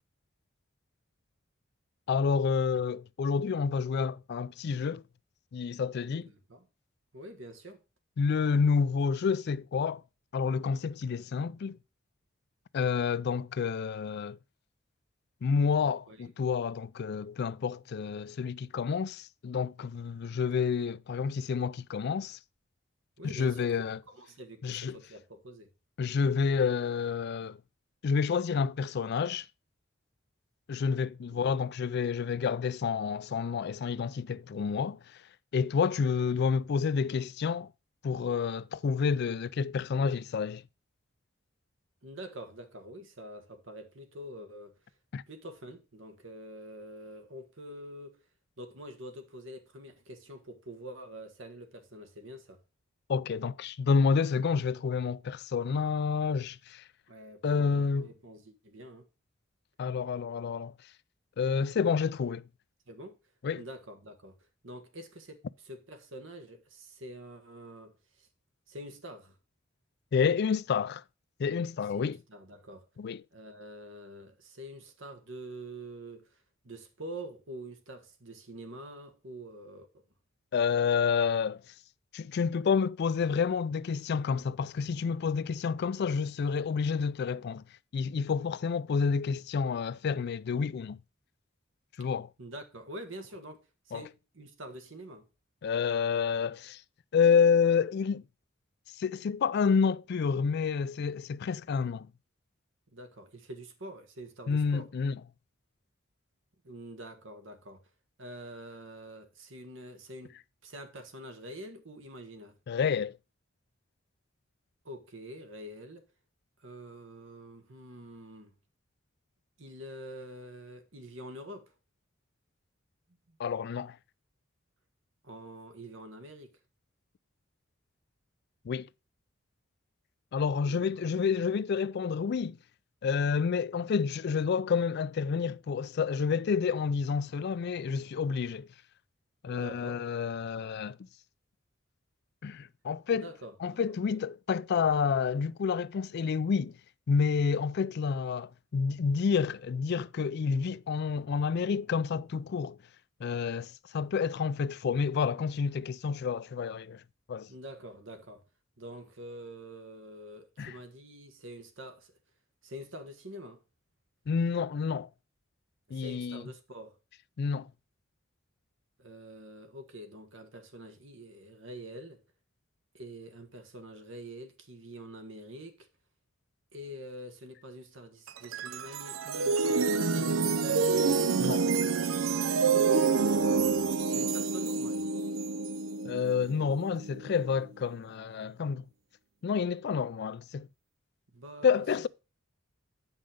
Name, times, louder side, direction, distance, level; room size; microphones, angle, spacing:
voice 1, 2.1-5.0 5.5-6.3 8.2-10.0 10.3-11.8 12.7-14.4 15.4-22.4 23.2-24.0 24.6-25.0 26.0-27.6 28.0-29.5 30.7-35.0 35.5-37.7 38.0-40.6 45.1-45.2 53.1-56.8 57.4-58.1 59.8-60.7 61.4-62.4 63.4-63.6 70.1-71.0 71.4-72.2 73.0-73.2 80.5-81.6 82.1-87.6 87.9-91.0 92.0-92.3 93.9-94.1 95.6-96.8 97.1-98.2 99.0-102.1 104.5-105.2 112.7-113.2 123.4-124.0 128.7-128.9 130.3-132.6 133.0-138.7 139.4-141.0 142.4-143.3 143.6-146.7 147.1-152.8 153.2-157.0 157.3-157.5 160.6-160.7 164.3-165.1 165.9-166.4 167.4-167.7 181.4-181.6 186.0-188.8 189.4-190.7 191.6-192.1, left 6 dB, 55° left, 0.4 m, -29 dB
voice 2, 6.1-6.7 7.1-7.8 16.1-16.3 23.2-23.7 24.1-25.7 31.3-31.7 42.0-44.8 45.3-48.2 48.6-52.6 57.1-59.1 62.9-63.2 63.5-64.4 64.6-68.3 68.7-69.4 71.9-72.8 73.3-80.0 92.0-92.1 92.4-95.2 102.9-104.9 106.6-107.8 108.2-112.5 114.8-116.1 116.6-118.5 119.6-121.7 123.3-123.4 125.2-126.6 130.6-131.3 139.5-140.0 143.1-144.2 157.5-158.4 158.8-162.2 162.6-163.6 165.9-167.0 169.0-172.2 172.9-175.9 176.7-181.0 183.1-185.0 191.3-191.8, right 1 dB, 70° right, 1.6 m, -46 dB
sound 1, 178.3-187.5, right 4 dB, 85° right, 0.6 m, -28 dB
8.9 x 5.6 x 5.0 m
head